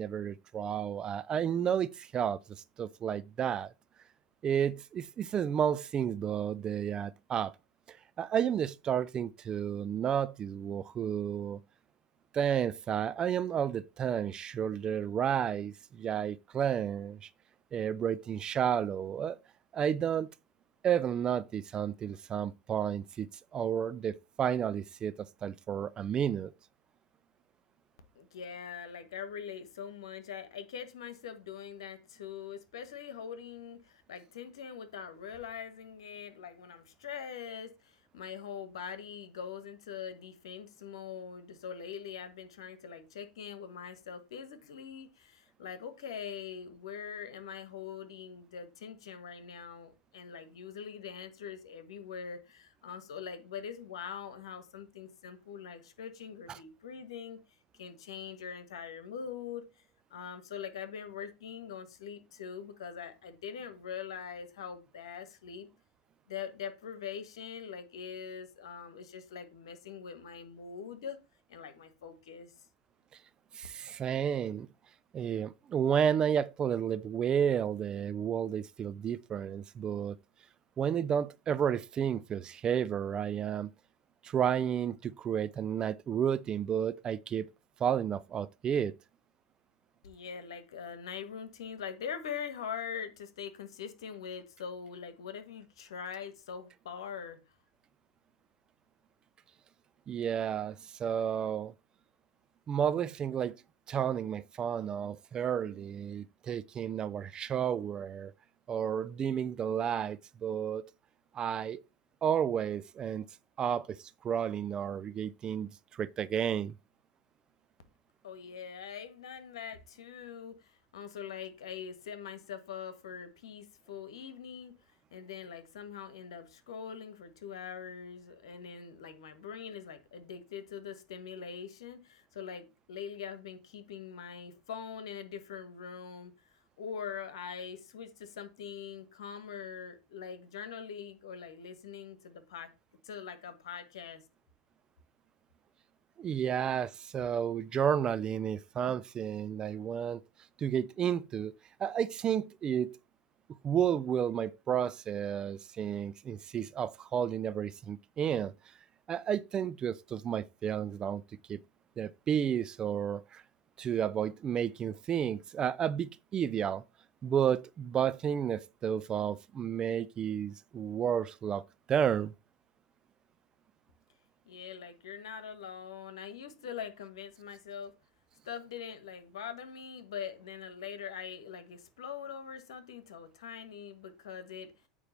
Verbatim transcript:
never to draw. Uh, I know it helps stuff like that. It's it's, it's a small things, but they add up. I, I am starting to notice who tense I, I am all the time. Shoulder rise, jaw clench, uh, breathing shallow. Uh, I don't even notice until some point it's over the finally sit still for a minute. Yeah, like I relate so much. I, I catch myself doing that too, especially holding like tension without realizing it. Like when I'm stressed, my whole body goes into defense mode. So lately I've been trying to like check in with myself physically. Like, okay, where am I holding the tension right now? And like usually the answer is everywhere. Um, so like, but it's wild how something simple like stretching or deep breathing can change your entire mood. Um, so like I've been working on sleep too because I, I didn't realize how bad sleep de- deprivation like is um it's just like messing with my mood and like my focus. Same. Uh, when I actually live well, the world is feel different. But when I don't, everything feels heavier. I am trying to create a night routine, but I keep falling off out it. Yeah, like uh, night routines, like they're very hard to stay consistent with. So like what have you tried so far? Yeah, so mostly things like turning my phone off early, taking our shower, or dimming the lights, but I always end up scrolling or getting distracted again. Oh yeah, I've done that too. Also, like I set myself up for a peaceful evening, and then like somehow end up scrolling for two hours, and then like my brain is like addicted to the stimulation. So like lately, I've been keeping my phone in a different room, or I switch to something calmer, like journaling or like listening to the pod to like a podcast. Yeah, so journaling is something I want to get into. I I think it will will my process things instead of holding everything in. I, I tend to stuff my feelings down to keep the peace or to avoid making things a, a big ideal. But bathing the stuff of make is worse long term. Yeah, like you're not alone. I used to like convince myself stuff didn't like bother me, but then uh, later I like explode over something so tiny because it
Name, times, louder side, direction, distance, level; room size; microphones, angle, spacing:
voice 1, 0.0-2.4 2.8-3.7 4.4-7.5 7.9-11.6 12.3-17.3 17.7-19.4 19.7-20.3 20.8-23.3 23.5-26.5 73.5-74.7 75.1-80.2 80.8-83.7 84.2-87.5 87.8-88.9 100.1-101.7 102.7-103.6 103.9-108.3 108.7-110.9 111.3-111.8 112.2-113.3 113.6-116.7 146.2-150.2 150.6-151.5 151.8-153.0 153.6-158.5 159.1-161.2 161.5-161.6 162.0-163.4 163.8-166.8 167.2-172.3, right 8 dB, 30° right, 0.5 m, -31 dB
voice 2, 28.1-57.4 57.7-59.8 60.1-65.7 66.3-71.2 71.5-72.5 90.0-97.4 118.2-124.7 125.1-136.3 136.8-142.7 143.0-144.2 174.4-177.9 178.4-184.7, left 7 dB, 70° left, 1.6 m, -43 dB
8.8 x 3.3 x 6.7 m
hypercardioid pair, 95°, 3 cm